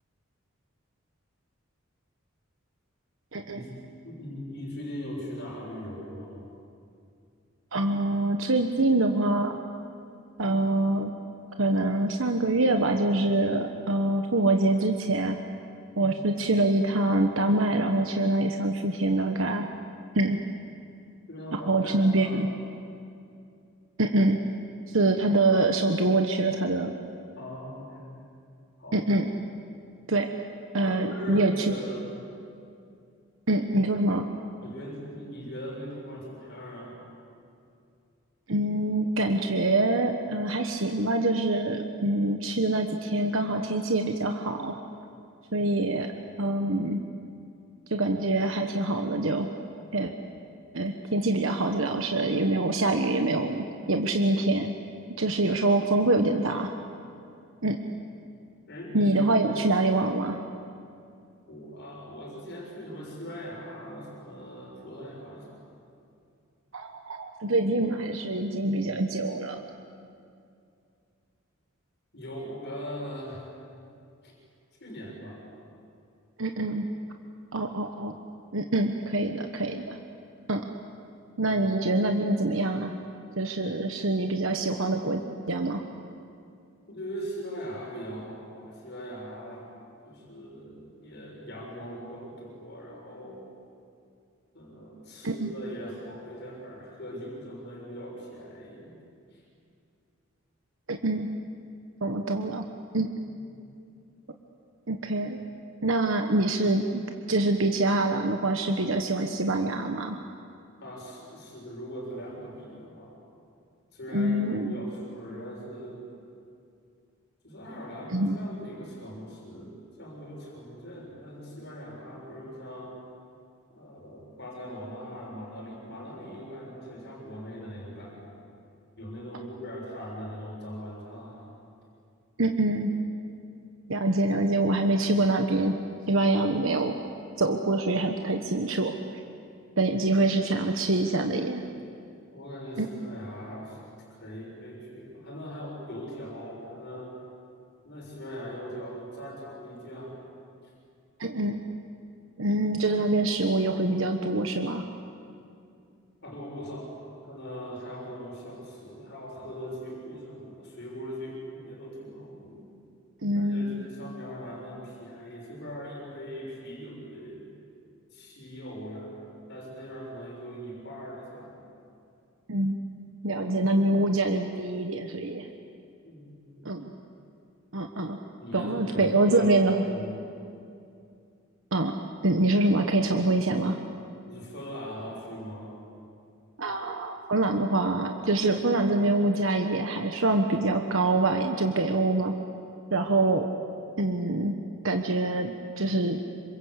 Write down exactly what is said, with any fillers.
你最近有去哪旅游吗？嗯，最近的话，呃，可能上个月吧，就是呃复活节之前，我是去了一趟丹麦，然后去了那里三四天大概，嗯，然后去那边，嗯嗯，是他的首都，我去了他的，啊，OK，好的。嗯嗯，对，呃，你有去，是，嗯，你说什么？我觉得你你觉得这个地方怎么样啊？嗯，感觉呃还行吧，就是嗯去的那几天刚好天气也比较好，所以嗯就感觉还挺好的，就呃呃天气比较好，主要是也没有下雨，也没有也不是阴天，就是有时候风会有点大。嗯，哎，你的话有去哪里玩吗？我啊我之前去什么西班牙什么葡萄牙啥的。是最近吗？还是已经比较久了？有个去年吧。嗯嗯，哦哦哦，嗯嗯，可以的，可以的。嗯。那你觉得那边怎么样啊？就是是你比较喜欢的国家吗？我觉得西班牙比较好，西班牙就是也阳光比较多，然后呃吃的也好一点儿，喝酒什么的也比较便宜。嗯嗯，懂了懂了。嗯，OK。那你是就是比起爱尔兰的话，是比较喜欢西班牙吗？啊，是是，如果这两个比的话，虽然也都比嗯较村儿，但是就是爱尔兰不嗯像是一个城市，像是个城镇，但是西班牙，比如像呃巴塞罗那、马德里、马德里，我感觉很像国内的那种感觉，有那种路边儿摊的那种早饭店。嗯嗯，了解了解。我还没去过那边，西班牙没有走过，所以还不太清楚。但有机会是想要去一下的耶。我感觉西嗯班牙是可以可以去的，还那还有油条，我觉得那西班牙油条是占奖一奖。嗯嗯嗯，就是那边食物也会比较多，是吗？啊，多不少。它那还有很多小吃，还有它的酒什么的，水果酒也都挺好喝，而且嗯相比爱尔兰那样便宜。这边儿一杯啤酒就得七欧元，但是那边儿可能也就一半儿的价格。嗯，了解，那边物价就低一点，所以。嗯嗯，嗯嗯嗯，懂了。你是喜北欧这欢边的，欧洲吗？嗯嗯，你说什么？可以重复一下吗？你芬兰好去吗？啊，芬兰的话，就是芬兰这边物价也还算比较高吧，就北欧嘛。然后，嗯，感觉就是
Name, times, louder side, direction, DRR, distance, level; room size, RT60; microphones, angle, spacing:
voice 1, 3.3-3.6 7.7-9.6 10.4-11.1 11.6-15.4 16.0-19.7 20.1-20.4 21.5-22.5 24.0-24.4 24.9-26.9 28.9-29.3 30.1-30.3 30.7-31.8 33.5-34.3 38.5-44.8 45.5-46.1 46.4-47.0 47.9-49.5 49.9-50.1 50.7-54.7 55.2-56.7 57.6-57.8 58.9-60.4 66.7-69.6 76.4-76.8 77.5-78.2 78.5-80.0 80.5-80.7 81.4-82.9 83.4-85.8 95.2-95.5 100.9-101.3 102.0-102.6 102.9-103.1 104.9-105.4 105.8-107.0 107.3-110.2 114.1-114.7 118.1-118.4 132.4-132.9 133.9-135.8 136.1-137.0 137.4-139.0 139.8-141.6 142.8-142.9 151.2-151.6 152.4-154.9 163.2-163.8 172.5-172.8 173.2-175.5 176.6-176.9 177.7-178.2 178.5-179.8 181.7-181.9 182.2-183.8 186.6-192.3 192.9-193.5 194.0-194.6 194.8-196.2, right 2 dB, 70° right, 5 dB, 1.3 m, -25 dB
voice 2, 4.0-6.5 21.3-22.5 27.4-28.1 28.8-29.0 30.8-32.1 34.6-37.0 58.7-59.7 61.5-65.6 72.1-73.5 74.2-74.3 74.8-75.5 81.5-81.8 86.9-89.7 90.0-93.4 94.5-99.0 99.3-99.4 110.8-113.1 113.9-116.0 117.4-123.0 123.7-128.4 129.0-131.5 142.3-143.8 144.1-147.2 147.8-150.2 150.6-150.7 156.2-156.9 157.3-162.7 163.3-167.4 168.1-171.7 176.0-176.8 178.4-180.3 184.3-185.8, equal, 55° left, -2 dB, 6.7 m, -40 dB
27.5 x 26.0 x 8.3 m, 2.5 s
head